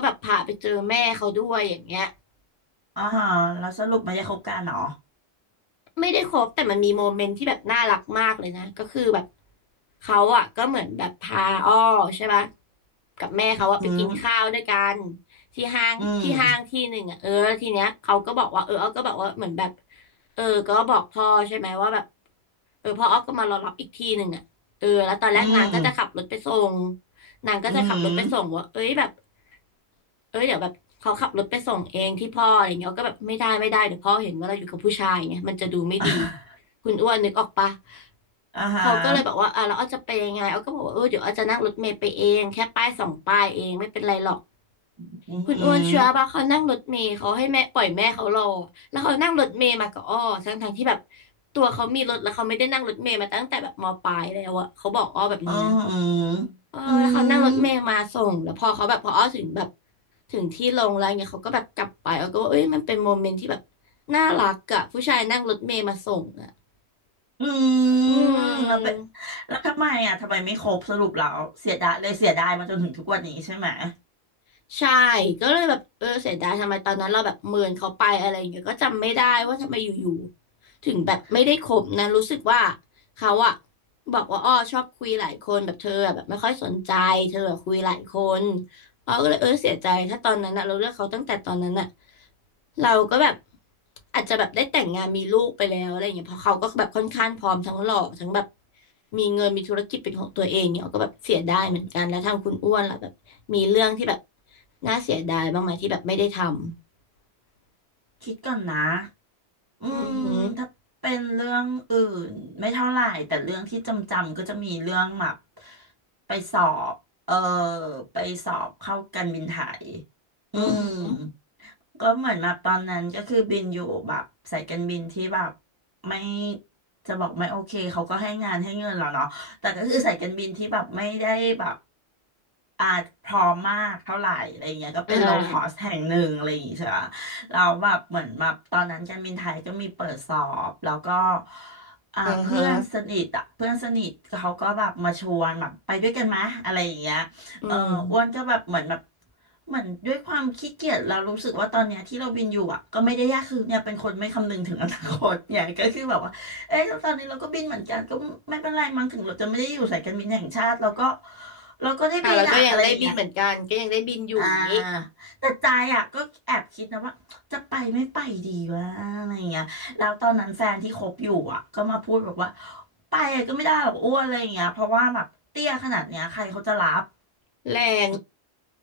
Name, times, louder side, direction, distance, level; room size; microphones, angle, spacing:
voice 1, 0.0-2.1 6.0-9.2 10.0-12.5 13.2-15.2 15.6-19.7 20.4-22.0 22.8-24.4 24.8-26.9 27.4-29.1 30.3-30.7 31.0-36.3 36.8-38.0 38.8-44.4 45.5-51.0 51.5-55.8 56.7-59.7 60.3-63.6 64.1-66.5 68.1-69.1 74.7-80.3 80.8-82.7 83.2-83.5 84.1-88.6 89.1-91.9 92.8-93.4 94.1-98.4 99.1-103.0 103.5-104.2 104.8-106.7 109.9-110.5 120.6-121.2 135.1-135.6 142.3-142.9 147.6-148.1 162.2-164.8 177.7-178.2, left 6 dB, 75° left, 0.8 m, -23 dB
voice 2, 3.0-4.9 13.6-14.2 16.0-16.5 25.3-25.9 27.7-28.4 36.0-36.4 38.5-39.2 45.3-46.1 55.5-56.5 56.9-57.7 67.4-73.9 108.2-109.1 109.8-110.7 111.0-115.3 115.6-115.8 116.3-117.0 117.3-120.0 120.5-121.3 121.6-121.7 122.0-125.5 126.0-126.6 127.0-131.8 132.8-149.0 149.7-163.1 164.3-167.1 167.5-172.8 173.1-175.3 175.5-177.0 178.1-178.2, right 1 dB, 30° right, 0.5 m, -25 dB
2.1 x 2.0 x 2.9 m
omnidirectional pair, 1.1 m